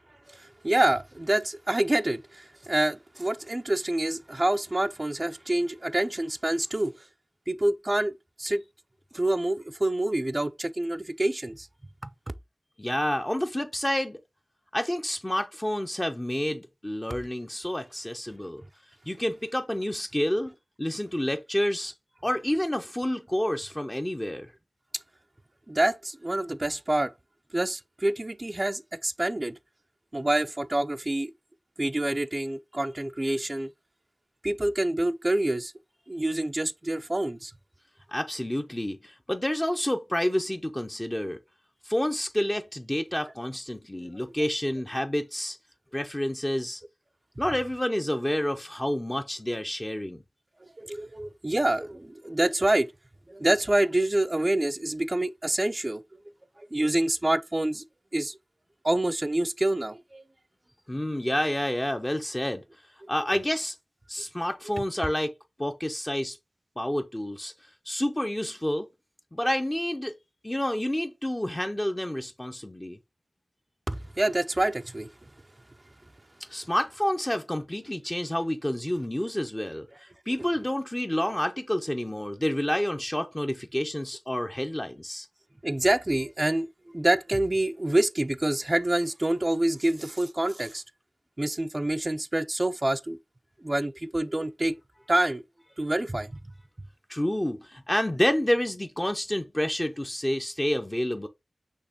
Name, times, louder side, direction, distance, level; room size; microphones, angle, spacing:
voice 1, 0.3-6.9 7.5-8.6 9.1-11.7 25.7-27.1 27.5-29.6 30.1-31.3 31.8-33.7 34.4-35.7 36.1-37.5 50.8-52.9 53.3-56.2 56.7-57.8 58.1-58.4 58.8-60.2 73.9-75.1 85.6-86.7 86.9-90.8 91.4-93.2 93.6-94.8 95.1-95.4 95.8-96.3, right 1 dB, 30° right, 0.4 m, -27 dB
voice 2, 12.8-14.2 14.7-18.6 19.1-20.5 20.8-21.9 22.2-24.5 38.1-41.4 41.8-45.6 45.9-46.8 47.4-50.2 60.9-62.6 63.1-63.7 64.1-65.3 65.6-66.4 66.8-68.9 69.3-70.2 70.4-73.0 76.5-85.3 97.1-101.3, left 1 dB, 20° left, 0.5 m, -29 dB
6.3 x 2.9 x 2.8 m
cardioid pair, 45°, 0 cm